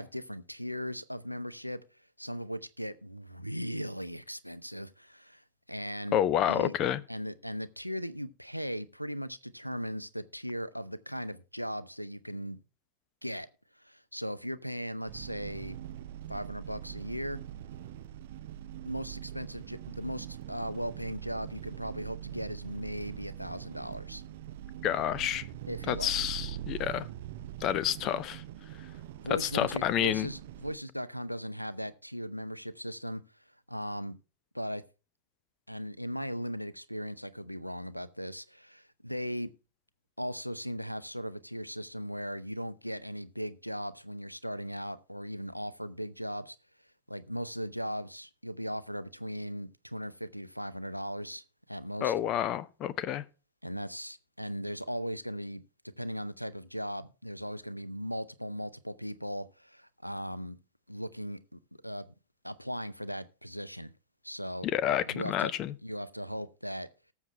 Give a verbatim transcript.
different tiers of membership, some of which get really expensive. And Oh, wow, okay. and the, and the tier that you pay pretty much determines the tier of the kind of jobs that you can get. So if you're paying, let's say, five hundred bucks a year, most expensive, the most uh, well-paid job you could probably hope to get is maybe a thousand dollars, Gosh, if that. that's yeah, that is tough. That's tough. I mean, Voices Voices dot com doesn't have that tiered membership system, um, but I, and in my limited experience, I could be wrong about this. They also seem to have sort of a tier system where you don't get any big jobs when you're starting out or even offered big jobs. Like most of the jobs you'll be offered are between two hundred fifty to five hundred dollars at oh most. wow, okay. And that's and there's always going to be, depending on the type of job, there's always going to be multiple multiple people um, looking uh, applying for that position. So Yeah, I can you'll have to imagine. you'll have to hope that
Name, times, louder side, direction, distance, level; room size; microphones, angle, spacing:
voice 1, 0.0-1.8 2.2-6.2 6.5-6.7 7.1-12.6 13.2-13.5 13.8-15.8 16.3-17.4 18.9-24.2 25.7-26.3 29.2-33.2 33.7-34.2 34.5-34.8 35.7-39.5 40.2-46.6 47.1-52.1 53.6-55.6 56.0-60.6 60.9-62.1 62.4-63.9 64.2-64.7 65.0-65.5 65.8-66.9, equal, 90° left, 0.6 m, -38 dB
voice 2, 6.1-7.0 24.8-25.5 25.9-27.1 27.6-28.4 29.4-30.3 52.0-53.2 64.6-65.7, left 10 dB, 35° left, 0.6 m, -29 dB
sound 1, 15.1-30.7, right 11 dB, 55° right, 0.7 m, -43 dB
19.0 x 7.2 x 2.2 m
figure-of-eight pair, 90°, 0 cm